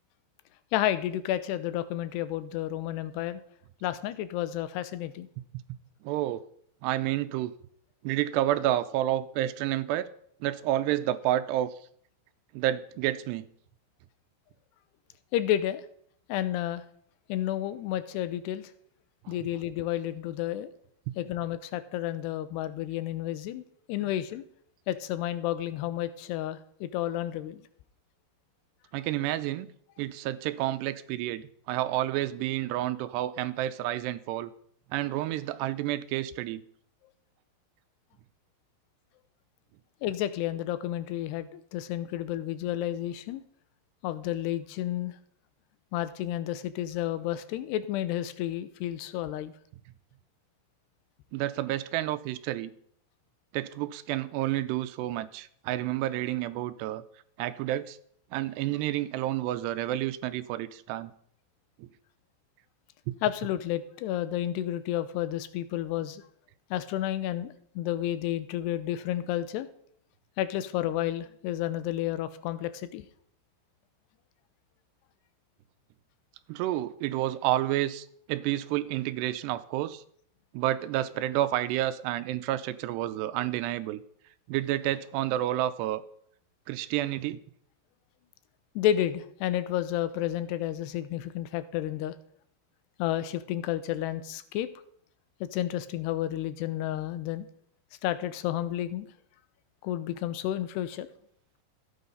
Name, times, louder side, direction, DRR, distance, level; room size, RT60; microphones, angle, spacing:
voice 1, 0.7-3.4 3.8-5.3 15.3-15.8 16.3-16.8 17.3-18.7 19.3-20.7 21.2-23.6 23.9-24.4 24.9-27.6 40.0-43.4 44.0-45.1 45.9-49.5 63.2-66.2 66.7-69.7 70.4-73.1 88.8-92.2 93.0-94.7 95.4-97.5 98.0-99.1 99.8-101.1, left 12 dB, 80° left, 13 dB, 2.8 m, -31 dB
voice 2, 6.0-6.4 6.8-7.5 8.0-10.1 10.4-11.7 12.5-13.5 19.3-19.4 21.1-21.2 24.0-24.1 28.9-29.7 30.0-34.5 34.9-36.6 51.3-52.7 53.5-57.0 57.4-58.0 58.3-61.1 61.8-61.9 63.1-63.2 76.5-80.0 80.5-84.0 84.5-86.0 86.7-87.4, right 14 dB, 85° right, 12 dB, 2.7 m, -30 dB
15.5 x 8.8 x 5.5 m, 0.65 s
omnidirectional pair, 4.9 m